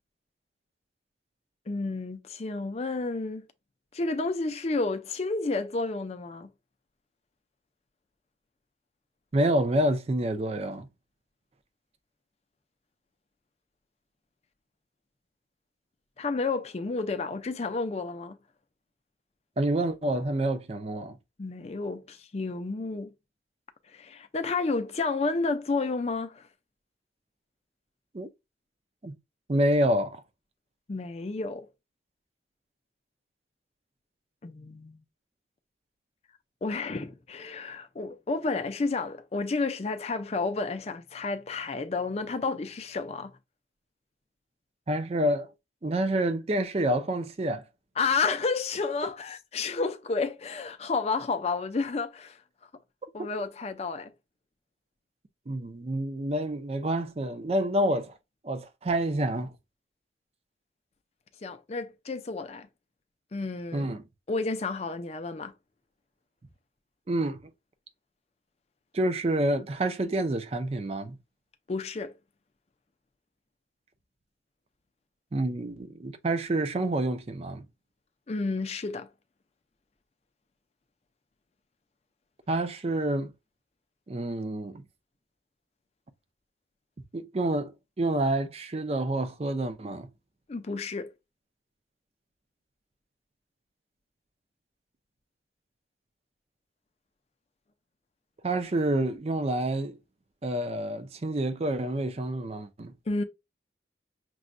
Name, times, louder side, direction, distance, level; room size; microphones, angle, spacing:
voice 1, 1.7-3.5 3.9-6.5 16.2-18.4 21.4-23.1 23.9-26.5 30.9-31.7 34.4-35.0 36.6-43.3 48.0-52.4 53.1-54.1 61.4-62.7 63.3-63.9 64.3-65.5 71.7-72.1 78.3-79.1 90.5-91.1 103.1-103.2, left 3 dB, 35° left, 0.4 m, -31 dB
voice 2, 9.3-10.9 19.6-21.2 28.1-28.3 29.0-29.2 29.5-30.2 44.9-45.5 45.8-47.6 55.5-58.2 58.4-59.5 63.7-64.0 67.1-67.4 68.9-71.2 75.3-77.6 82.5-83.3 84.1-84.8 87.1-90.1 98.4-100.0 100.4-102.9, right 1 dB, 35° right, 0.4 m, -28 dB
6.0 x 2.2 x 2.5 m
head